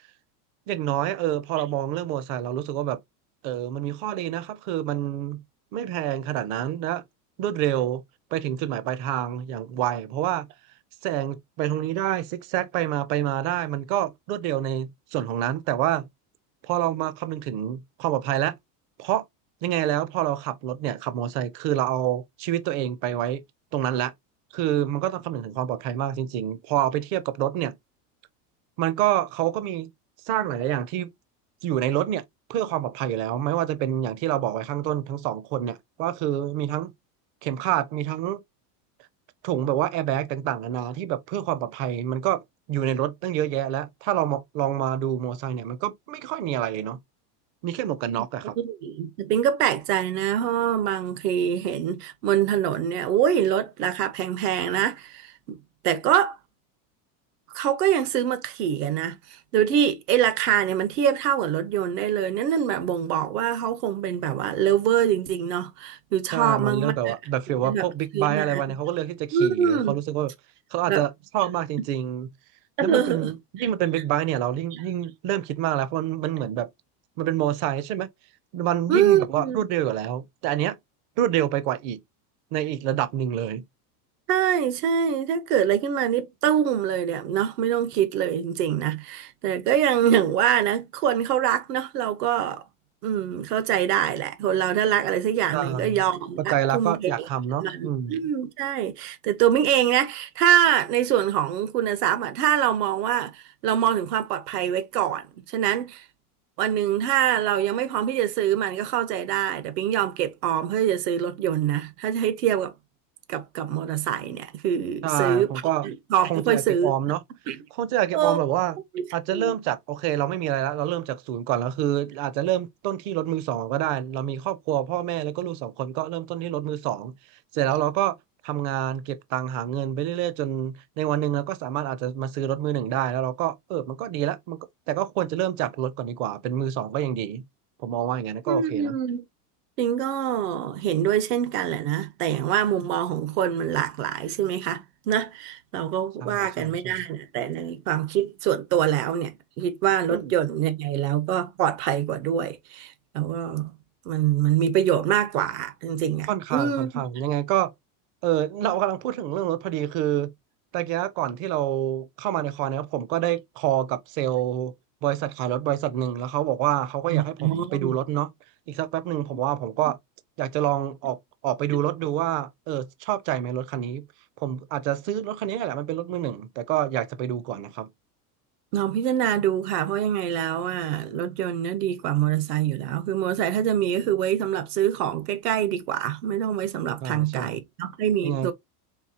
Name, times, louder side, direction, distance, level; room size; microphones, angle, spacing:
voice 1, 0.7-3.0 3.4-5.4 5.7-7.0 7.4-8.0 8.3-10.5 11.0-16.1 16.6-18.5 19.0-19.2 19.6-23.4 23.7-24.1 24.5-27.7 28.8-29.9 30.3-31.1 31.6-32.2 32.5-36.9 37.4-38.4 39.4-42.4 42.7-47.0 47.6-48.5 66.3-70.3 70.7-72.3 72.8-76.7 77.2-78.1 78.5-80.8 81.2-82.0 82.5-83.6 95.5-96.0 96.4-98.1 115.0-115.9 116.3-117.2 117.7-118.8 119.1-127.1 127.5-128.1 128.4-134.6 134.9-137.4 137.8-138.9 146.2-146.7 150.1-150.3 156.3-157.7 158.2-160.3 160.7-164.7 165.0-168.3 168.7-170.0 170.4-174.0 174.4-177.9 187.0-187.6 188.2-188.5, right 12 dB, 40° right, 0.6 m, -27 dB
voice 2, 48.6-55.6 55.8-56.4 57.5-67.1 67.6-67.8 68.1-68.6 69.3-70.0 70.9-71.1 72.8-73.3 73.6-73.7 78.9-79.6 84.3-92.6 93.0-97.3 97.6-106.0 106.6-112.7 113.3-115.5 115.8-116.9 117.5-117.6 118.1-118.4 118.9-119.5 138.5-139.2 139.8-153.7 154.0-156.9 167.1-167.9 178.7-188.5, right 10 dB, 75° right, 1.2 m, -24 dB
4.6 x 3.5 x 2.8 m
supercardioid pair, 155°, 47 cm